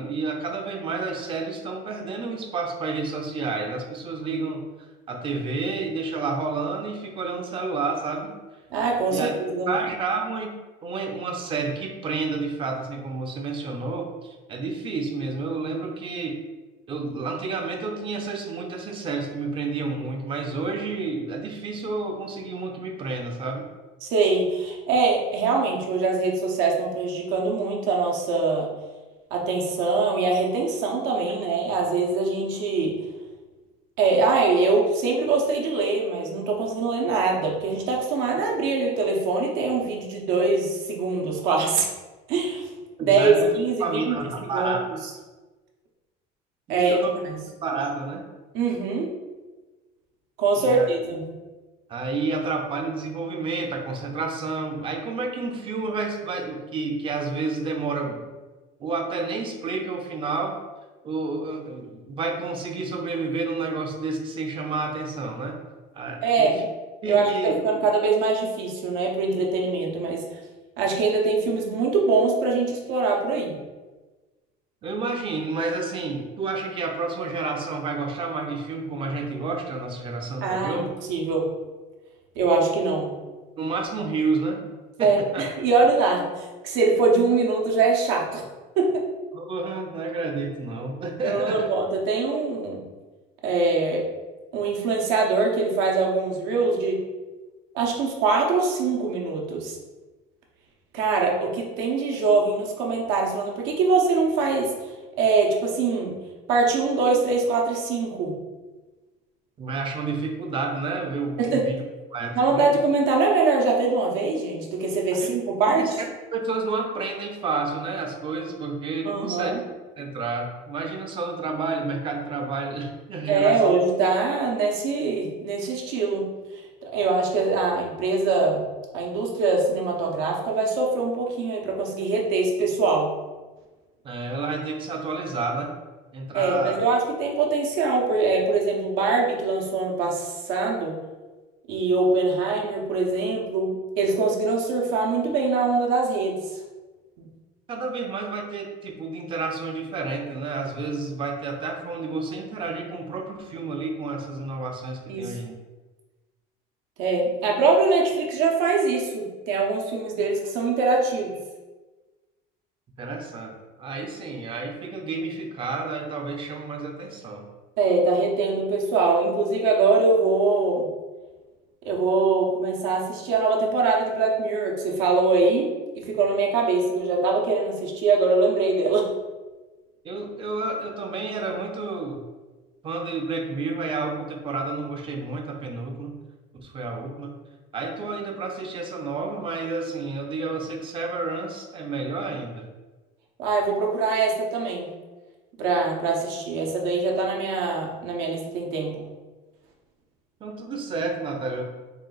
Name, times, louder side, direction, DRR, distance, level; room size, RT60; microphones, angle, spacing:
voice 1, 0.0-4.6 5.1-8.4 9.1-9.3 9.7-10.6 10.8-16.4 16.9-23.7 43.0-43.5 43.8-45.0 46.7-47.1 47.6-48.2 50.6-50.9 51.9-58.3 58.8-60.6 61.0-65.6 65.9-66.5 67.0-67.9 74.8-80.9 83.6-84.6 85.0-85.4 89.3-91.7 109.6-111.8 112.1-112.7 115.2-115.3 115.7-119.5 120.0-123.8 134.0-135.7 136.1-136.8 147.7-155.5 163.0-167.5 180.0-182.2 182.8-186.2 186.6-187.4 187.7-192.7 200.4-201.6, right 3 dB, 30° right, 3 dB, 0.5 m, -30 dB
voice 2, 8.7-9.7 24.0-28.7 29.3-32.9 34.0-41.9 42.3-42.6 43.0-44.7 46.7-47.0 47.2-47.4 48.5-49.1 50.4-51.2 66.2-66.6 67.1-70.2 70.8-73.5 80.4-80.8 81.1-81.5 82.4-83.1 85.0-88.4 88.8-89.0 91.2-92.8 93.4-94.1 94.5-97.0 97.7-99.8 100.9-104.7 105.2-106.2 106.5-108.4 111.4-111.7 112.3-115.9 119.0-119.6 123.3-126.3 126.8-128.6 128.9-133.1 136.3-141.0 141.7-146.6 147.2-147.3 155.1-155.3 157.0-161.4 167.8-170.9 171.8-175.7 175.9-179.1 193.4-194.9 195.6-199.0, right 4 dB, 80° right, 0 dB, 0.8 m, -23 dB
3.8 x 2.3 x 3.9 m, 1.2 s
cardioid pair, 145°, 19 cm